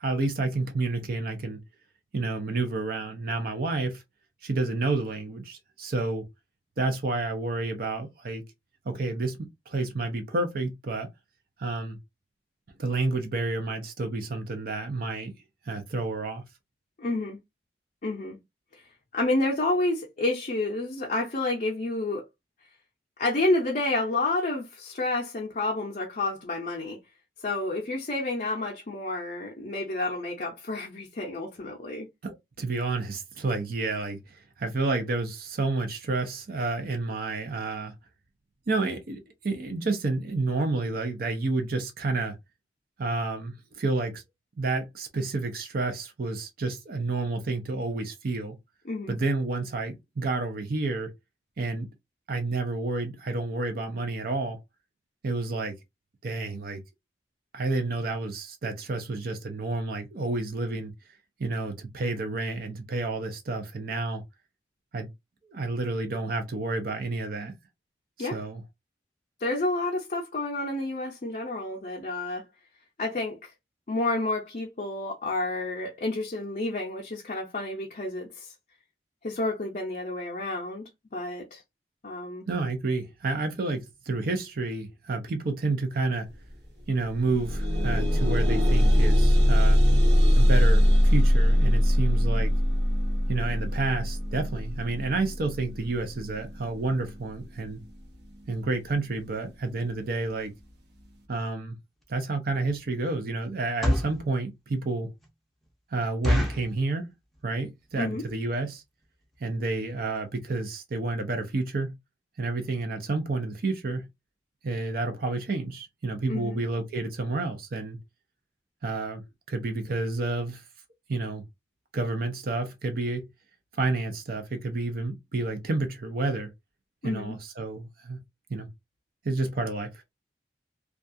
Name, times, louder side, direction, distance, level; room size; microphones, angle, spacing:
voice 1, 0.0-1.6 2.1-4.0 4.4-6.2 6.8-8.4 8.9-11.1 11.6-12.0 12.8-15.3 15.6-16.4 32.2-37.9 38.7-42.4 43.0-44.2 44.6-48.6 49.1-51.1 51.6-51.9 52.3-54.6 55.2-55.8 56.2-56.8 57.5-60.9 61.4-64.2 64.9-65.1 65.5-67.5 68.2-68.6 82.5-86.3 86.9-89.8 90.4-92.5 93.3-97.8 98.5-100.5 101.3-101.8 102.1-105.1 105.9-107.1 107.4-108.8 109.4-112.0 112.4-114.1 114.6-118.0 118.8-119.2 119.5-120.6 121.1-121.4 121.9-123.3 123.7-126.5 127.0-128.2 128.5-128.7 129.2-129.9, right 3 dB, 55° right, 0.5 m, -30 dB
voice 2, 17.0-17.4 18.0-18.4 18.7-18.8 19.1-22.2 23.2-27.0 27.4-32.1 48.9-49.2 68.2-68.4 69.4-72.4 73.0-73.5 73.9-78.5 79.2-80.8 81.1-81.6 82.0-82.5 108.0-108.2 116.3-116.6 127.0-127.4, left 2 dB, 45° left, 0.5 m, -30 dB
sound 1, 86.3-86.5 86.8-97.8 98.6-98.7 99.2-99.3, equal, 70° right, 0.9 m, -22 dB
sound 2, 102.0-102.2 102.7-102.9 103.6-104.2 104.8-104.9 105.2-105.3 105.6-105.7 106.2-106.7 107.3-107.6 107.9-108.0 108.2-108.5 109.0-109.1 109.3-109.5 109.9-110.0 110.2-110.3, left 1 dB, ahead, 0.5 m, -27 dB
2.3 x 2.3 x 2.5 m
head